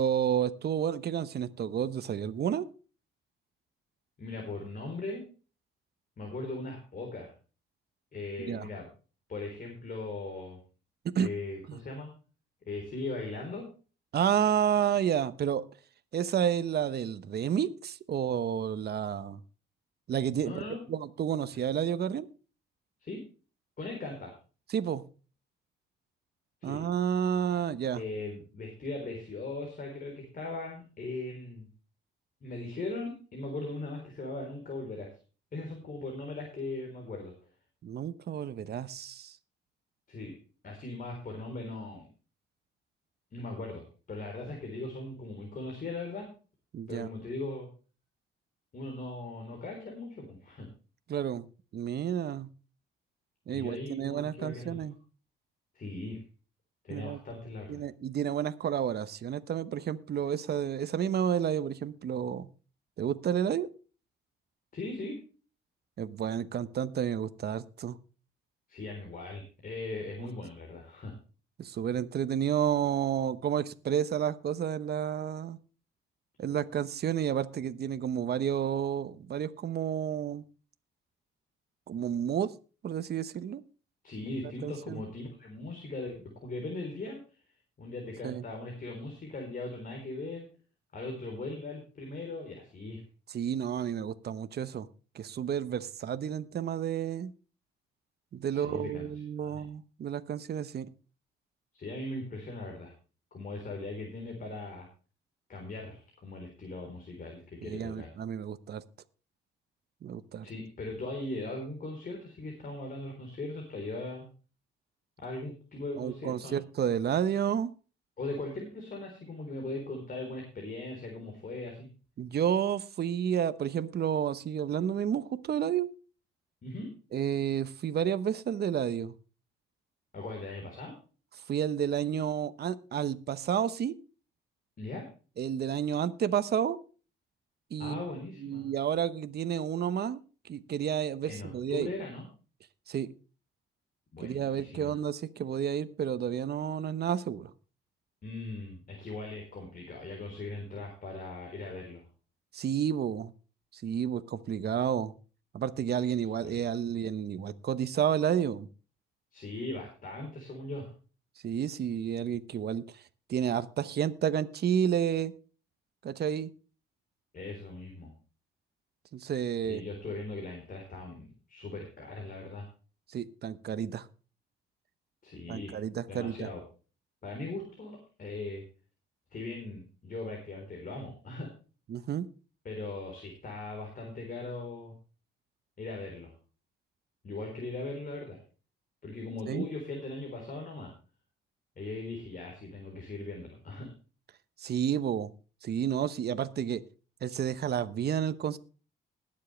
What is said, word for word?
Oh, estuvo bueno. ¿Qué canciones tocó? ¿Te sabía alguna? Mira, por nombre, me acuerdo unas pocas. Eh, Ya. mira, por ejemplo, eh, ¿cómo se llama? Eh, Sigue bailando. Ah, ya, pero ¿esa es la del remix o la, la que tiene, No, por no, no. ejemplo, tú conocías a Eladio Carrión? ¿Sí? Con él canta. Sí, po. Sí. Ah, ya. Eh, Vestida preciosa, creo que estaban. Eh, me dijeron, y me acuerdo de una más que se llamaba Nunca Volverás. Esas son como por nombre las que me acuerdo. Nunca volverás. Sí, así más por nombre no, no me acuerdo. Pero las verdad es que te digo son como muy conocidas, la verdad. Pero Ya, como te digo, uno no, no cacha mucho, pues. claro. Mira, eh, Y igual ahí, tiene buenas ¿qué va canciones. quedando? Sí, Tiene tenía buenas- bastantes largas. tiene- y tiene buenas colaboraciones también. Por ejemplo, esa, de- esa misma de Eladio, por ejemplo. ¿Te gusta el Eladio? Sí, sí, Es buen cantante, a mí me gusta harto. sí, a mí igual. Eh, es muy bueno, la verdad. Es súper entretenido cómo expresa las cosas en la, en las canciones y aparte que tiene como varios, varios como, como mood, por así decirlo, en Sí, las distintos canciones. como tipos de música, de- como que depende del día. Un día te Sí. canta un estilo de música, al día otro nada que ver, al otro vuelve al primero y así. Sí, no, a mí me gusta mucho eso, que es súper versátil en temas de, de, Sí, de canciones. lo, de las canciones, sí. Sí, a mí me impresiona, la verdad, como esa habilidad que tiene para cambiar como el estilo musical que quiere Y a mí, a tocar. mí me gusta harto, me gusta harto. Sí, pero tú has ido a algún concierto, sí que estamos hablando de los conciertos, ¿tú has ido a a algún tipo de A un concierto, no? concierto de Eladio. O de cualquier persona, así como que me podéis contar alguna experiencia, cómo fue, así. Yo fui a, por ejemplo, así hablando mismo justo de Eladio, Ujú. eh, fui varias veces al de Eladio. ¿A cuál del año pasado? Fui al del año, an- al pasado, sí, ¿Ya? el del año antepasado, y, Ah, y buenísima. ahora que tiene uno más, que quería ver En si podía octubre ir. era, ¿no? Sí, quería ver qué Buenísima. onda, si es que podía ir, pero todavía no, no es nada seguro. Mm, es que igual es complicado ya conseguir entradas para ir a verlo. Sí, po, sí, pues complicado. Aparte que alguien igual, es Sí. alguien igual cotizado el Eladio. Sí, bastante, según yo. Sí, sí, alguien que igual tiene harta gente acá en Chile, ¿cachai? Eso mismo. Entonces, Sí, yo estuve viendo que las entradas estaban súper caras, la verdad. sí, tan caritas, tan Sí, caritas, caritas. demasiado. Para mi gusto, eh, si bien yo prácticamente lo amo, Ujú. pero sí está bastante caro ir a verlo. Yo igual quería ir a verlo, la verdad. Porque como tú, Sí, yo fui el del año pasado nomás. Y ahí dije, ya, sí, tengo que seguir viéndolo. sí, po, sí, no, sí, aparte que él se deja la vida en el concierto,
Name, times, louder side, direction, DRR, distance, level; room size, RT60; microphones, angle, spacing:
voice 1, 0.0-2.7 8.5-8.7 11.1-11.3 11.7-11.8 14.1-15.6 16.1-19.4 20.1-20.6 20.9-22.3 24.7-25.0 26.6-28.0 37.8-39.4 46.7-47.1 51.1-51.5 51.7-52.5 53.5-55.0 56.9-57.2 57.7-62.5 63.0-63.7 66.0-68.0 71.6-75.6 76.4-80.4 81.9-82.5 82.8-83.6 84.6-85.0 88.2-88.4 93.3-94.9 95.1-97.3 98.3-100.9 107.6-108.8 110.0-110.5 116.0-117.7 122.2-125.9 127.1-129.1 131.5-134.0 135.4-136.8 137.7-138.0 138.4-140.2 140.5-141.9 142.9-143.1 144.2-147.5 152.5-153.3 153.7-155.1 155.5-158.7 161.4-163.0 163.3-165.3 166.0-166.5 169.1-169.8 173.1-174.1 175.5-176.5 181.9-182.3 189.5-189.6 194.6-195.3 195.6-196.8 197.2-198.6, right 9 dB, 55° right, 13 dB, 1.0 m, -30 dB
voice 2, 4.2-5.2 6.2-7.3 8.1-8.9 9.3-10.6 11.2-12.1 12.7-13.7 20.4-20.9 23.0-23.2 23.8-24.3 26.6-26.8 27.9-31.7 32.4-35.1 35.5-37.3 40.1-40.4 40.6-42.0 43.3-46.3 46.9-47.7 48.7-50.7 53.5-54.8 55.7-56.2 56.8-57.8 64.7-65.2 68.7-71.1 84.0-87.2 87.8-90.4 90.9-93.0 98.5-99.1 99.4-99.6 101.7-102.9 103.3-104.9 105.5-108.1 110.4-114.3 115.2-116.6 118.2-121.9 126.6-126.9 130.1-131.0 134.8-135.0 137.8-138.6 141.3-142.3 144.1-145.0 148.2-152.0 156.4-156.6 159.3-160.9 167.3-168.1 169.6-172.7 175.2-175.8 176.1-176.6 177.2-178.6 179.3-181.5 182.6-184.9 185.8-186.3 187.2-188.4 189.0-190.9 191.8-193.9, left 2 dB, 45° left, 1 dB, 3.9 m, -39 dB
20.5 x 7.6 x 3.3 m, 0.35 s
cardioid pair, 90°, 20 cm